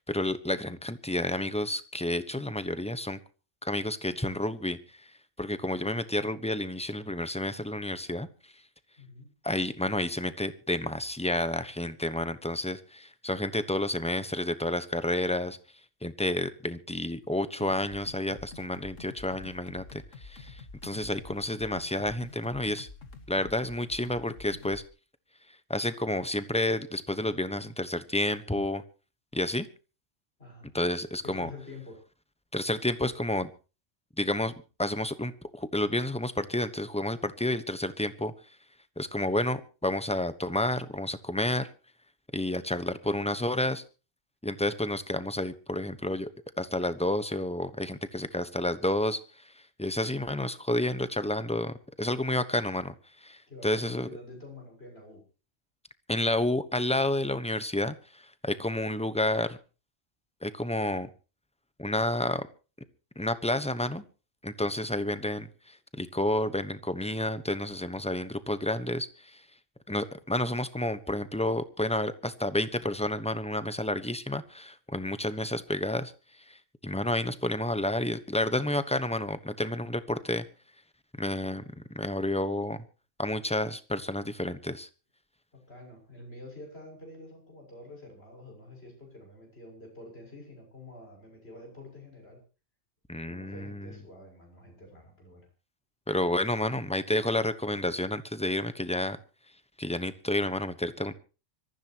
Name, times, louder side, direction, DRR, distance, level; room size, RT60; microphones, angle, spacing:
voice 1, 0.0-3.2 3.6-4.8 5.4-8.3 9.4-15.6 16.0-22.9 23.3-24.8 25.7-28.8 29.3-29.7 30.7-31.5 32.5-33.5 34.2-34.5 34.8-38.3 39.0-41.7 42.3-43.8 44.4-46.3 46.6-49.2 49.8-52.9 53.2-54.1 56.1-59.6 60.4-61.1 61.8-62.5 63.2-64.0 64.4-69.4 69.9-76.1 76.5-80.4 81.2-81.6 81.9-82.8 83.2-84.9 93.1-93.9 96.1-99.2 99.8-101.1, left 1 dB, 5° left, 12 dB, 0.9 m, -30 dB
voice 2, 9.0-9.3 30.4-30.7 31.2-32.1 53.5-55.2 85.5-92.4 93.2-95.5, left 2 dB, 50° left, 1 dB, 7.0 m, -47 dB
sound 1, 17.6-24.9, left 4 dB, 75° left, 2.1 m, -47 dB
25.5 x 14.5 x 2.9 m, 0.33 s
omnidirectional pair, 1.3 m